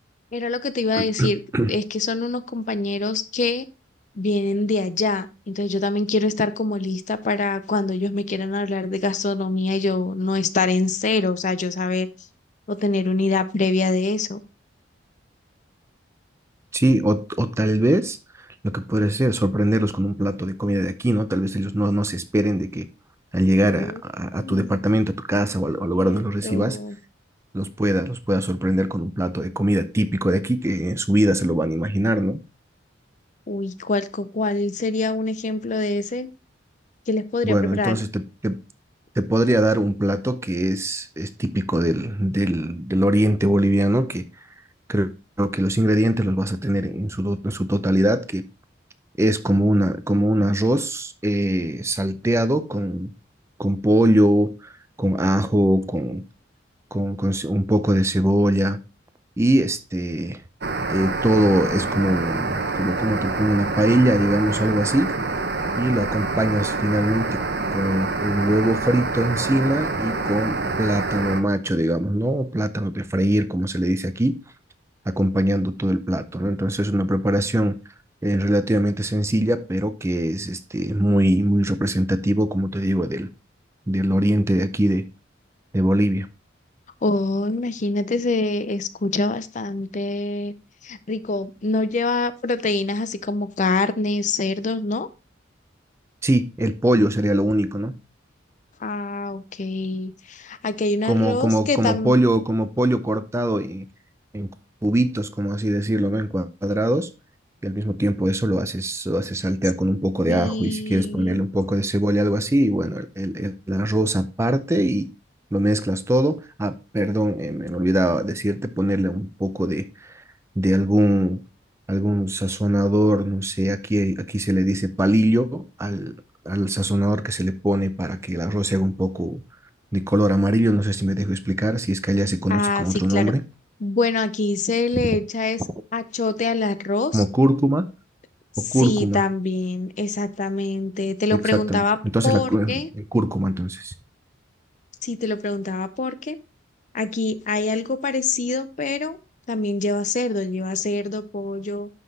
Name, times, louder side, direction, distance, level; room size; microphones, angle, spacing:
voice 1, 0.3-1.4 1.7-3.7 4.2-12.1 12.7-14.4 23.7-24.0 24.4-24.8 25.9-27.0 33.5-36.3 37.1-38.0 87.0-90.5 90.8-95.1 98.8-102.1 110.3-111.4 132.5-133.3 133.8-135.6 135.9-137.2 138.6-142.0 142.2-142.9 145.0-146.4 146.9-149.2 149.5-151.9, left 3 dB, 40° left, 0.5 m, -24 dB
voice 2, 0.9-1.7 16.7-22.9 23.3-26.8 27.5-32.4 37.4-38.6 39.2-44.3 44.9-45.1 45.4-48.4 49.2-53.1 53.6-54.7 55.0-56.2 56.9-58.8 59.4-60.4 60.9-65.1 65.8-67.4 67.7-74.4 75.1-77.8 78.2-83.3 83.9-85.0 85.7-86.3 96.2-98.0 101.1-103.9 104.3-104.5 104.8-107.1 107.6-115.1 115.5-120.2 120.6-121.4 121.9-126.1 126.5-129.4 129.9-133.4 137.1-137.9 138.6-139.2 141.3-141.8 142.1-143.9, right 1 dB, 15° right, 0.4 m, -22 dB
sound 1, 60.6-71.4, right 3 dB, 60° right, 1.0 m, -26 dB
11.5 x 3.9 x 4.0 m
head